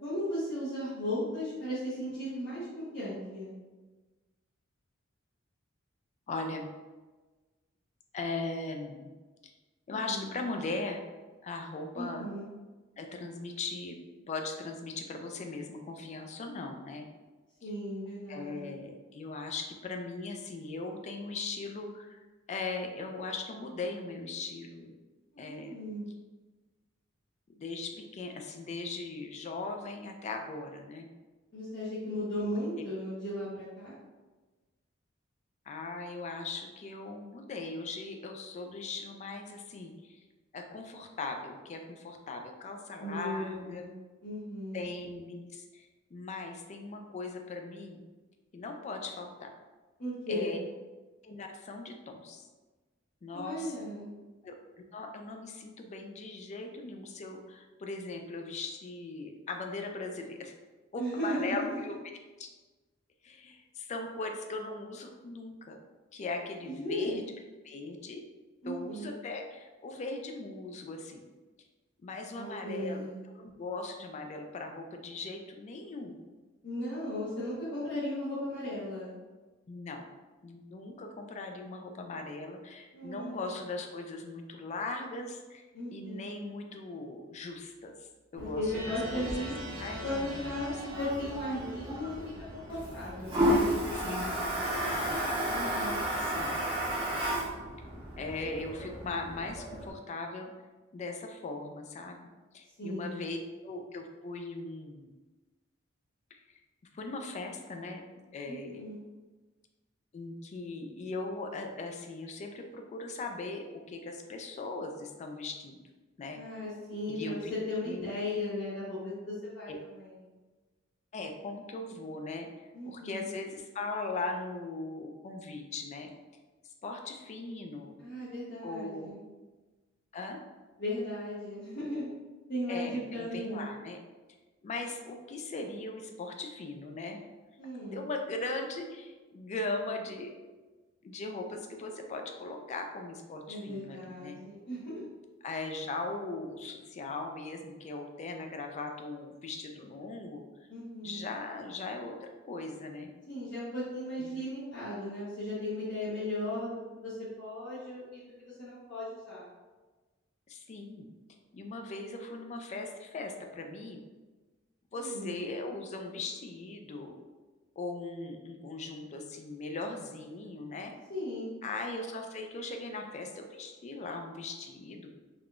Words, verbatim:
Como você usa roupas para se sentir mais confiante? Olha, eh, eu acho que para mulher, a roupa Uhum. é transmitir pode transmitir para você mesma confiança ou não, né. Sim, verdade. Eh, eu acho que para mim, assim, eu tenho um estilo, eh, eu acho que eu mudei o meu estilo, eh, Hum. desde pequena, assim, desde jovem até agora, né. Você acha que mudou muito de lá pra cá? Ah, eu acho que eu mudei. Hoje eu sou do estilo mais, assim, é confortável, o que é confortável, calça larga, Boa. Uhum. tênis, mas tem uma coisa para mim que não pode faltar, O é quê? combinação de tons. Nossa, Olha. eu no eu não me sinto bem de jeito nenhum se eu, por exemplo, eu vestir a bandeira brasileira, o amarelo e o verde. São cores que eu não uso nunca, que é aquele Jura? verde, verde, eu uso Uhum. até o verde musgo, assim, mas o amarelo, Olha. eu não gosto de amarelo para roupa de jeito nenhum. Não, você nunca compraria uma roupa amarela? Não, nunca compraria uma roupa amarela, não gosto Olha. das coisas muito largas e Uhum. nem muito justas, eu Você gosto das gosta coisas de mais quando tá um pouquinho larguinho, fica confortável, né? sim, Uhum. sim. Eh, eu fico ma mais confortável dessa forma, sabe. E uma Sim. vez eu eu fui em um fui numa festa, né, eh, Uhum. em que e eu, a assim, eu sempre procuro saber o que que as pessoas estão vestindo, né, Ah, sim, pra iriam você ter uma vestir. ideia, né, da roupa que você vai também. É, como que eu vou, né, porque às Uhum. vezes fala lá no convite, né, esporte fino Ah, ou verdade. hã? Verdade. Tem lá É, vem vem lá, indicando. né. Mas o que seria o esporte fino, né? Tem Hum. uma grande gama de de roupas que você pode colocar como esporte É fino ali, né. verdade. Eh, já o social mesmo, que é o terno, a gravata ou o vestido longo, Uhum. já já é outra coisa, né. Sim, já é um pouquinho mais E limitado, né, você já tem uma ideia melhor do que você pode e do que você não pode usar. sim, e uma vez eu fui numa festa e festa para mim, Hum. você usa um vestido ou um um conjunto, assim, melhorzinho, né. Sim. Ah, eu só sei que eu cheguei na festa, eu vesti lá um vestido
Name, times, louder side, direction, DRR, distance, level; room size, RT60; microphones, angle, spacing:
voice 1, 0.0-3.5 9.9-10.3 12.0-12.5 17.6-18.7 25.3-26.1 31.5-33.9 43.0-43.9 44.2-44.8 50.0-50.6 53.3-54.1 61.0-61.9 66.6-67.2 68.6-69.1 72.3-73.2 76.6-79.1 82.9-83.4 85.7-86.3 88.4-89.5 90.0-92.2 92.5-94.5 95.5-96.0 102.8-103.2 108.5-109.0 116.3-120.1 122.7-123.3 128.0-129.2 130.8-132.1 132.5-133.7 137.6-138.0 143.5-145.0 150.7-151.2 153.3-159.5 165.0-165.3 171.1-171.5, left 1 dB, 60° left, -10 dB, 0.8 m, -36 dB
voice 2, 6.3-6.7 8.1-9.1 9.4-9.5 9.9-11.0 11.4-12.3 13.0-14.0 14.3-17.1 17.6-17.7 18.3-22.2 22.5-25.0 25.4-25.8 27.5-31.1 35.7-40.2 40.5-43.9 44.7-48.0 48.5-49.5 50.3-50.6 51.2-52.5 53.2-53.8 54.4-60.5 60.9-62.0 62.4-62.5 63.2-65.8 66.1-67.2 67.6-68.2 68.6-71.3 72.0-76.2 79.7-80.0 80.4-90.6 93.9-94.2 94.9-95.3 96.2-96.6 98.2-100.5 100.9-102.3 102.5-105.1 106.3-106.4 106.9-108.1 108.3-108.8 110.1-115.8 116.2-116.4 117.1-117.5 117.8-118.1 119.7-119.8 121.1-126.1 126.8-127.9 128.6-129.2 130.1-130.4 132.7-134.0 134.6-137.3 137.9-140.3 141.0-144.4 145.4-150.4 151.0-153.1 154.2-154.3 160.5-161.1 161.5-164.0 164.9-167.2 167.8-170.9 171.6-175.1, left 3 dB, 35° left, 4 dB, 0.3 m, -39 dB
Toilet flush, 88.4-99.9, equal, 25° right, 0.6 m, -33 dB
sound 1, 88.6-93.5, right 2 dB, 90° right, 0.6 m, -45 dB
3.5 x 2.2 x 2.4 m, 1.2 s
head